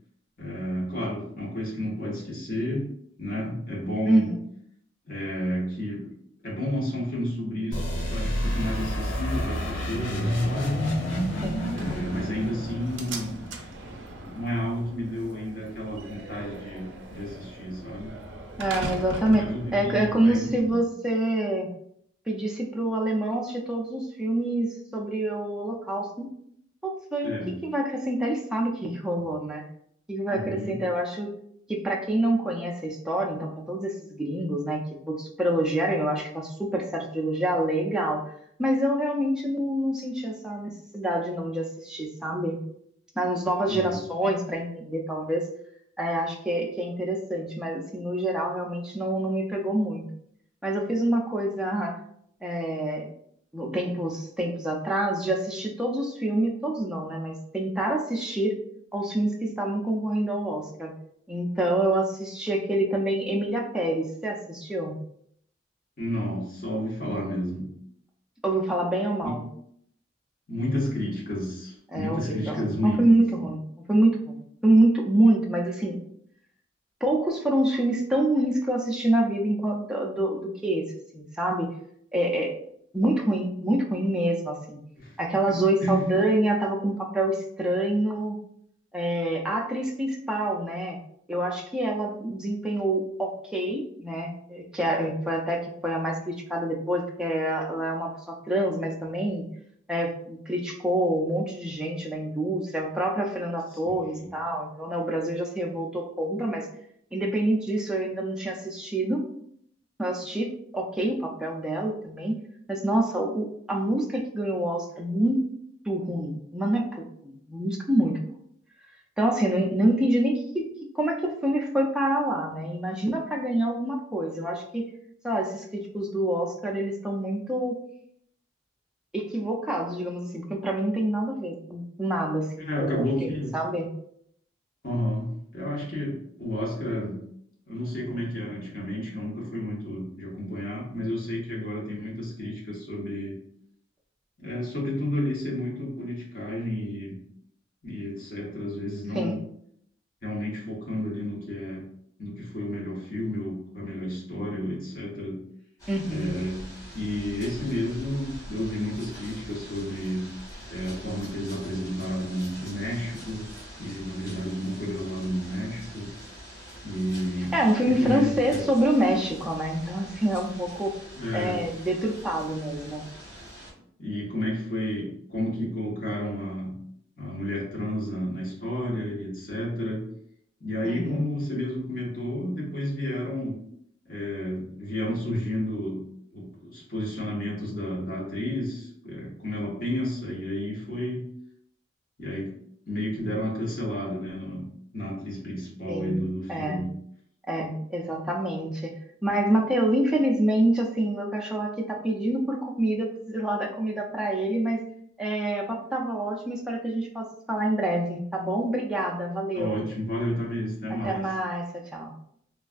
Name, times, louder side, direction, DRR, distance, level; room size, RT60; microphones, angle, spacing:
voice 1, 0.4-2.9 3.2-4.3 5.1-6.1 6.4-10.8 11.7-13.4 14.2-18.1 19.2-20.8 27.2-27.6 30.3-30.8 43.7-44.0 66.0-67.7 69.2-69.4 70.5-73.1 73.4-73.5 85.0-85.2 85.8-86.1 103.8-104.3 132.6-133.6 134.8-137.2 137.7-143.4 144.4-147.2 147.8-149.4 150.2-151.9 152.2-155.4 156.0-156.7 156.9-160.3 160.7-163.5 163.8-166.1 166.8-167.6 167.8-168.6 171.1-171.7 174.0-176.8 177.2-180.1 180.6-183.5 184.0-191.2 192.2-192.6 192.9-197.0 209.5-211.3, equal, 50° left, -4 dB, 1.0 m, -31 dB
voice 2, 4.1-4.5 11.4-11.7 18.6-19.4 19.7-21.7 22.3-26.3 26.8-29.6 30.1-31.3 31.7-34.8 35.1-38.3 38.6-42.6 43.2-45.5 46.0-50.1 50.6-52.0 52.4-53.1 53.5-58.5 58.9-60.9 61.3-65.0 68.4-69.4 71.9-76.0 77.0-80.9 81.1-81.7 82.1-82.5 82.9-84.8 85.2-88.4 88.9-91.0 91.3-99.5 99.9-106.7 107.1-109.2 110.0-112.3 112.7-115.4 115.9-118.2 119.2-120.7 120.9-124.9 125.2-127.8 129.1-133.9 149.1-149.4 155.9-156.3 167.5-170.9 171.3-173.1 180.8-181.3 195.9-196.2 196.5-196.8 197.5-198.9 199.2-204.8 205.2-209.8 211.0-212.1, right 1 dB, 5° right, -1 dB, 0.4 m, -26 dB
Cinematic Tension Build Up, 7.7-14.3, equal, 80° left, 0.8 m, -29 dB
Slam, 11.8-20.8, right 2 dB, 85° right, 0.5 m, -40 dB
sound 1, 155.8-173.7, equal, 20° left, 1.3 m, -44 dB
3.2 x 2.3 x 2.5 m, 0.68 s
head